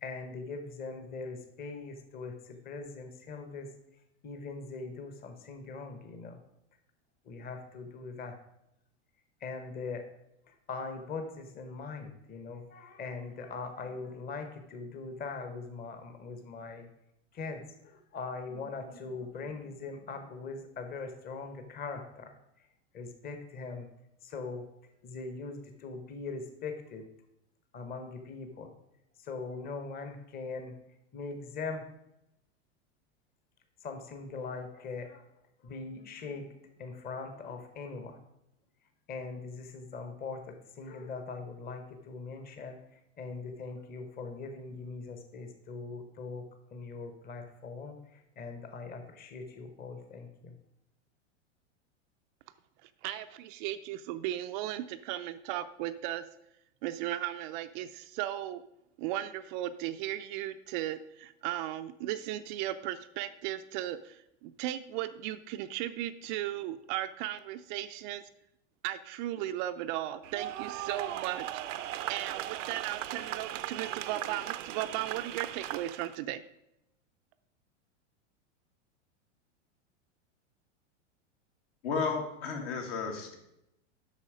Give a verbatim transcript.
and give them their space to express themselves even they do something wrong, you know. We have to do that. And uh, I put this in mind, you know, and uh, I would like to do that with my with my kids. I wanted to bring them up with a very strong character, respect him, so they used to be respected among people, so no one can make them something like uh, be shaked in front of anyone. And this is the important thing that I would like to mention. And thank you for giving me the space to talk on your platform. And I appreciate you all. Thank you. I appreciate you for being willing to come and talk with us, Mister Muhammad. Like, it's so wonderful to hear you, to um, listen to your perspectives, to take what you contribute to our conversations. I truly love it all. Thank you so much. And with that, I'll turn it over to Mister Vauban. Mister Vauban, what are your takeaways from today? Well, as a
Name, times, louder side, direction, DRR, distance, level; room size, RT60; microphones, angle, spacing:
voice 1, 0.0-3.7 4.2-6.4 7.2-8.4 9.4-10.1 10.5-16.9 17.3-22.3 22.9-23.9 24.2-24.7 25.0-27.1 27.7-28.7 29.2-30.8 31.1-31.9 33.8-35.2 35.6-38.2 39.1-46.4 46.7-50.5, left 4 dB, 25° left, 6 dB, 1.1 m, -41 dB
voice 2, 52.8-56.2 56.8-58.6 59.0-68.2 68.8-76.4, right 13 dB, 45° right, 10 dB, 0.4 m, -36 dB
sound 1, 70.2-76.2, right 12 dB, 90° right, 0.7 m, -38 dB
voice 3, 81.8-83.4, left 5 dB, 60° left, 3 dB, 2.3 m, -33 dB
8.4 x 6.2 x 5.0 m, 0.84 s
supercardioid pair, 135°, 37 cm